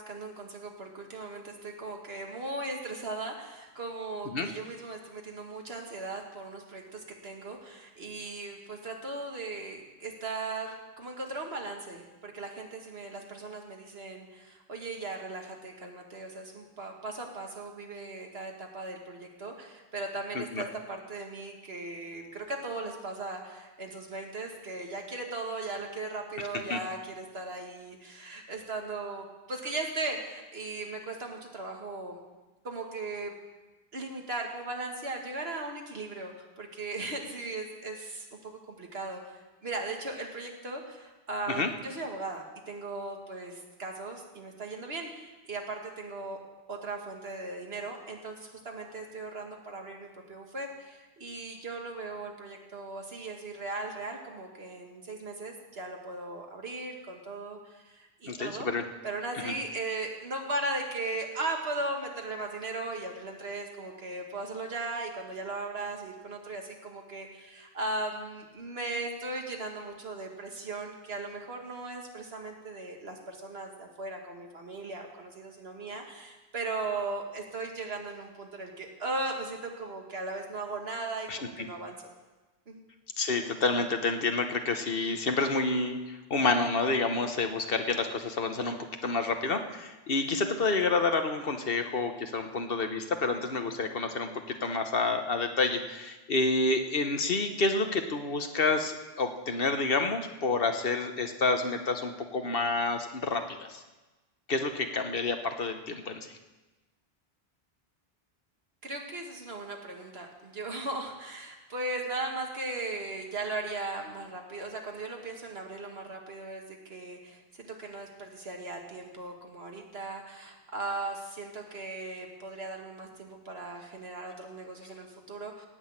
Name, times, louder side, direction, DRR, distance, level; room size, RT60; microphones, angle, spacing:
voice 1, 0.0-32.2 32.6-33.3 33.9-46.4 46.7-58.7 59.0-82.1 82.7-82.9 108.8-125.7, right 2 dB, 80° right, 2 dB, 2.1 m, -38 dB
voice 2, 58.3-58.8 59.4-59.5 81.3-81.7 83.2-103.8 104.5-106.2, left 3 dB, 65° left, 6 dB, 1.3 m, -29 dB
17.5 x 6.3 x 8.7 m, 1.2 s
omnidirectional pair, 1.0 m